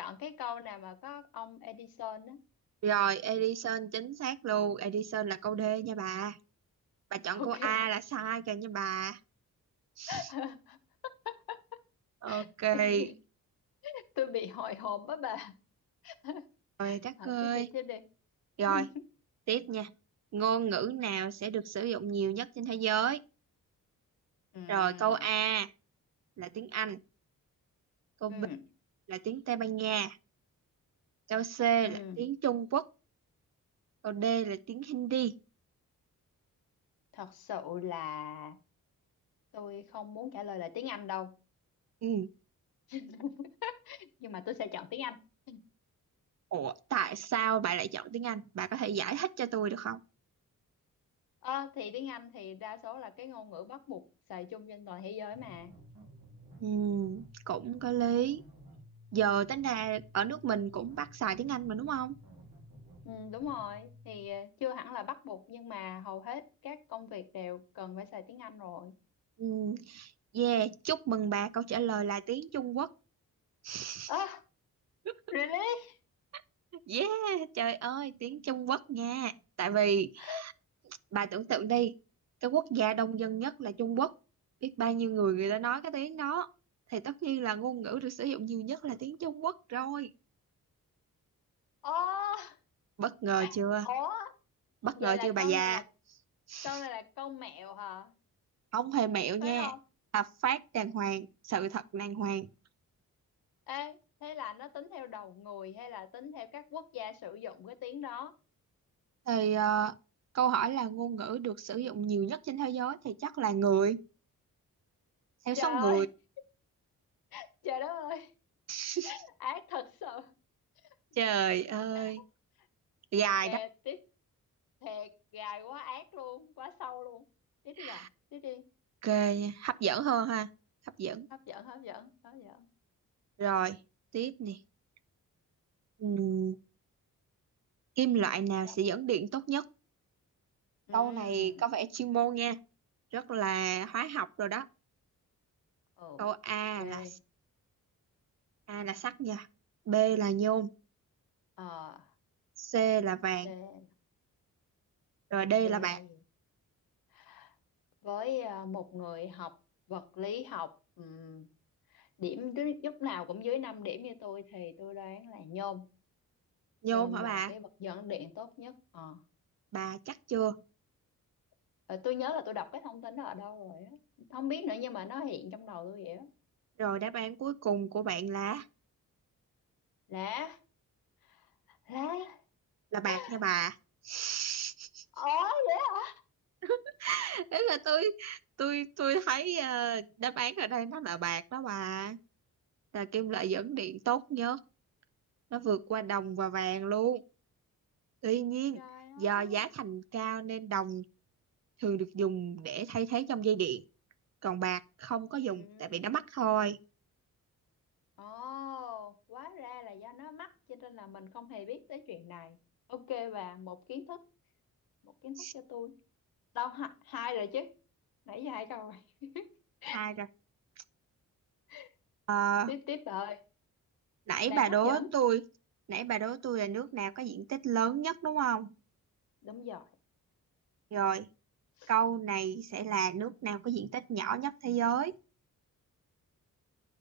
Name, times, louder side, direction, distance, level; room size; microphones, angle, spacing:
voice 1, 0.0-2.4 7.3-7.9 10.1-10.8 11.3-11.6 12.3-12.5 12.7-13.1 13.8-15.5 16.0-16.4 16.8-18.0 18.7-18.9 24.5-25.2 28.3-28.7 31.8-32.3 37.1-38.6 39.5-41.4 42.9-45.2 45.5-45.6 51.4-54.0 54.3-55.7 63.0-68.9 74.1-74.4 75.3-76.0 80.2-80.4 91.8-92.6 93.4-93.5 93.8-94.3 95.0-95.8 96.6-98.1 99.4-99.8 103.7-108.3 115.6-116.1 117.3-118.3 119.0-120.3 121.9-122.1 123.3-124.0 124.8-127.2 127.6-128.6 131.3-132.7 138.7-138.8 140.9-141.6 146.0-146.3 146.8-147.2 151.6-152.0 153.4-153.9 155.6-156.2 157.1-157.5 158.0-159.5 159.9-161.5 161.9-165.9 166.9-169.2 171.9-176.3 180.1-180.6 181.3-181.4 181.9-182.4 183.0-183.4 185.2-186.1 198.7-199.6 205.4-206.1 208.2-212.6 212.9-214.2 215.0-216.0 216.5-217.7 218.3-219.5 219.8-220.0 221.7-221.9 222.7-223.4 224.5-225.1 229.4-229.8 231.8-231.9, left 10 dB, 80° left, 0.8 m, -39 dB
voice 2, 2.8-6.4 7.1-9.2 10.0-10.3 12.2-13.1 16.8-17.7 18.6-18.9 19.5-19.9 20.3-23.2 24.7-25.7 26.4-27.0 28.2-28.5 29.1-30.2 31.3-32.9 34.0-35.4 42.0-42.3 46.5-50.0 56.6-58.4 59.1-62.2 69.4-72.9 73.6-74.1 75.1-75.2 76.9-80.5 81.1-81.9 82.4-84.1 84.6-86.5 86.9-90.1 93.0-93.9 94.8-95.8 96.5-96.8 98.7-99.7 100.1-102.5 109.3-109.9 110.3-114.0 115.5-116.1 118.7-119.1 121.2-122.2 123.1-123.6 127.8-128.1 129.0-130.5 131.0-131.3 133.4-133.8 134.1-134.6 136.0-136.6 138.0-139.7 140.9-142.6 143.1-144.7 146.2-147.1 148.7-149.5 149.9-150.7 152.6-153.5 155.3-156.0 166.8-167.5 169.7-170.6 176.8-178.6 182.9-183.8 184.0-185.0 186.6-192.2 192.9-194.6 195.5-197.2 198.2-198.8 199.2-201.0 201.8-203.8 204.4-206.8 215.4-215.5 219.9-220.3 222.3-222.7 224.3-225.4 225.9-228.7 230.9-231.3 231.9-235.1, right 9 dB, 50° right, 0.4 m, -31 dB
sound 1, 55.3-64.3, equal, 85° right, 2.7 m, -54 dB
10.0 x 3.8 x 3.3 m
cardioid pair, 65°, 36 cm